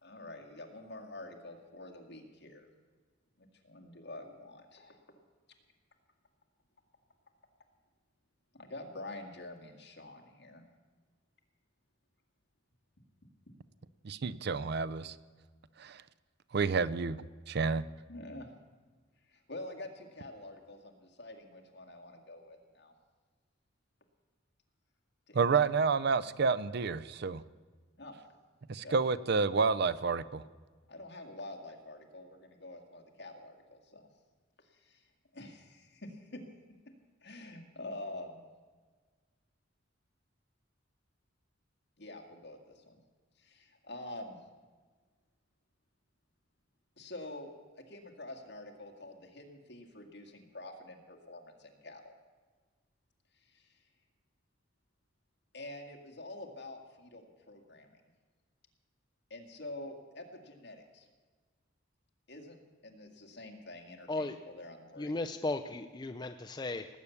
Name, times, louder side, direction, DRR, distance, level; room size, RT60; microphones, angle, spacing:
voice 1, 0.0-2.7 3.4-5.0 8.5-10.6 18.1-18.5 19.3-22.9 25.3-25.5 28.0-28.2 28.8-29.0 30.9-34.1 34.7-35.0 35.3-36.4 37.2-38.5 42.0-43.0 43.4-44.4 47.0-52.1 53.4-53.8 55.5-58.0 59.3-61.1 62.3-65.2, left 2 dB, 60° left, 3 dB, 2.0 m, -47 dB
voice 2, 14.0-15.1 15.8-16.0 16.5-17.2 17.5-17.8 25.3-27.4 28.7-30.4, right 5 dB, 55° right, 15 dB, 0.5 m, -29 dB
voice 3, 65.0-66.9, left 2 dB, 20° left, 7 dB, 0.4 m, -35 dB
18.5 x 8.4 x 7.1 m, 1.4 s
head